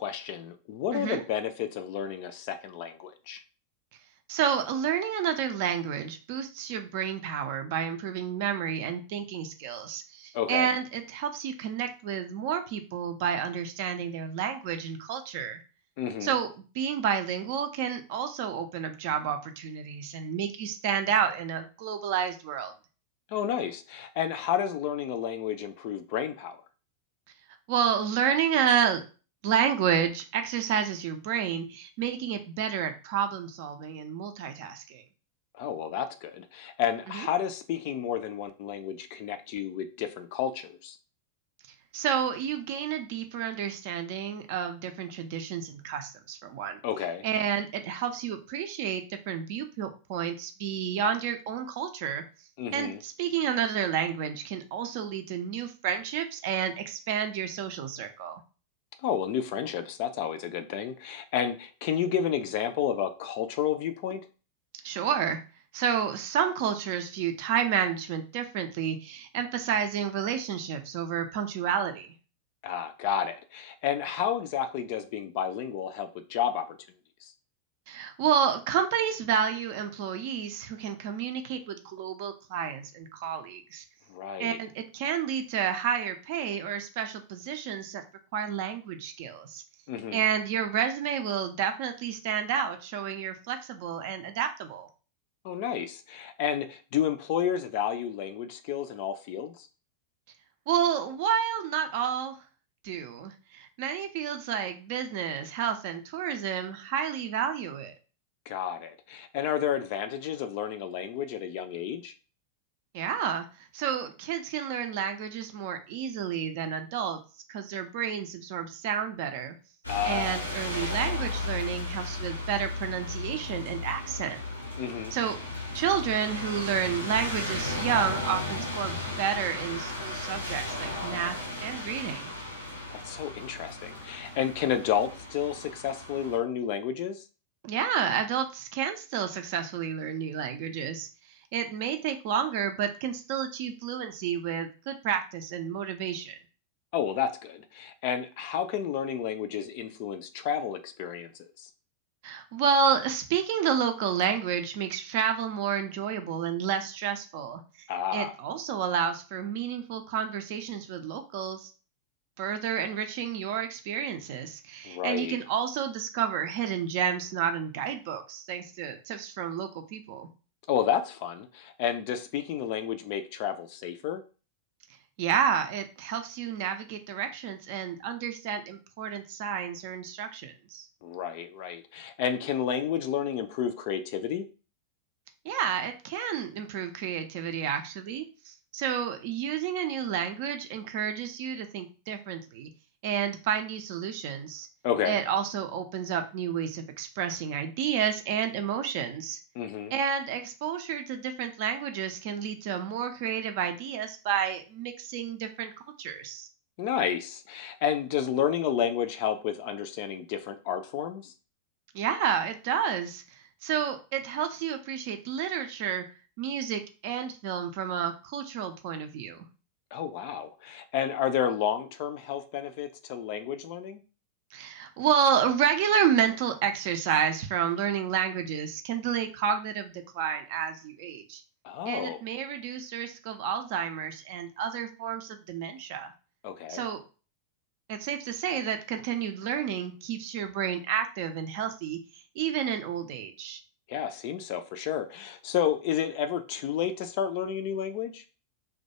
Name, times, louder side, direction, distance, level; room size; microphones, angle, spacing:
voice 1, 0.0-3.4 10.3-10.7 16.0-16.3 23.3-26.6 35.5-41.0 46.8-47.2 52.6-53.0 59.0-64.2 72.6-76.8 77.2-77.3 84.1-84.6 89.9-90.2 95.4-99.7 108.5-112.1 119.9-120.4 124.8-125.1 132.9-137.2 146.9-151.7 157.9-158.3 164.8-165.4 170.7-174.2 181.0-184.5 194.8-195.2 199.6-199.9 206.8-211.3 219.9-224.0 231.6-232.2 236.4-236.8 243.9-248.2, left 9 dB, 50° left, 0.3 m, -31 dB
voice 2, 0.9-1.2 4.3-15.6 16.2-16.5 16.7-22.7 27.7-29.0 29.4-35.0 37.1-37.3 41.9-46.8 47.2-52.2 52.7-58.4 64.8-65.4 65.7-72.1 77.9-83.8 84.4-88.0 88.3-89.6 90.1-94.9 100.7-102.3 102.8-107.9 112.9-113.5 113.7-117.2 117.5-119.6 120.0-124.4 125.1-125.4 125.7-132.3 137.6-141.1 141.5-146.4 152.2-157.6 158.1-161.7 162.4-170.3 175.2-180.9 185.4-192.7 193.0-194.7 195.1-199.4 199.9-205.7 206.0-206.5 211.9-213.2 213.6-216.0 216.4-219.4 224.5-231.4 231.9-236.1 236.7-237.0 237.9-242.0 242.4-243.6, right 8 dB, 50° right, 0.4 m, -30 dB
sound 1, 119.8-136.4, left 2 dB, 90° left, 0.6 m, -35 dB
2.2 x 2.2 x 2.8 m
figure-of-eight pair, 90°, 0 cm